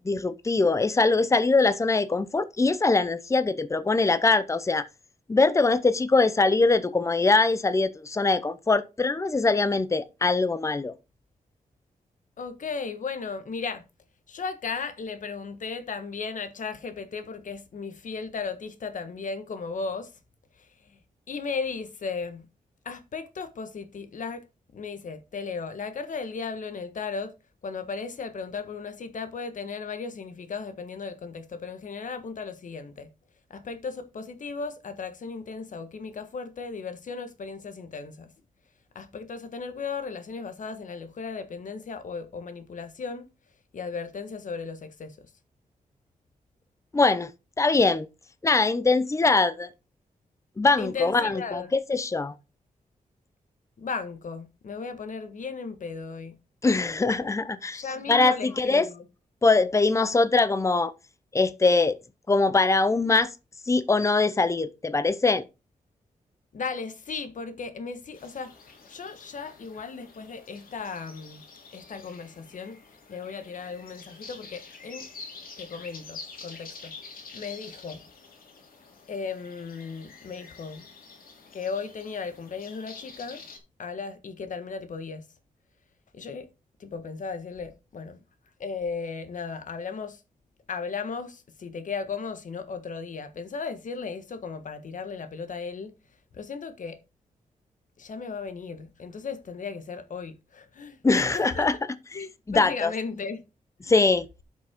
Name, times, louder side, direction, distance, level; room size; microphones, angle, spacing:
voice 1, 0.0-4.8 5.3-10.9 46.9-47.3 47.6-48.1 48.4-49.7 50.6-52.3 56.6-57.8 58.1-58.9 59.4-60.9 61.3-62.0 62.3-63.3 63.7-65.4 101.0-101.8 102.1-102.9 103.9-104.3, left 3 dB, 20° left, 0.8 m, -22 dB
voice 2, 12.4-13.8 14.3-20.1 20.6-21.0 21.3-22.5 22.8-24.4 24.7-27.3 27.6-33.1 33.5-38.3 38.9-43.3 43.7-45.3 50.8-51.7 53.8-56.4 57.7-59.0 66.5-68.5 68.9-71.4 71.7-72.8 73.1-75.1 75.6-76.9 77.3-78.0 79.1-80.9 81.5-83.4 83.8-85.2 86.1-86.5 86.8-88.2 88.6-90.2 90.7-95.9 96.3-97.0 98.0-101.7 102.1-103.4 103.8-104.0, left 5 dB, 65° left, 1.5 m, -36 dB
sound 1, 68.1-83.6, left 4 dB, 90° left, 3.1 m, -47 dB
11.0 x 6.1 x 3.7 m
wide cardioid pair, 115°, 14 cm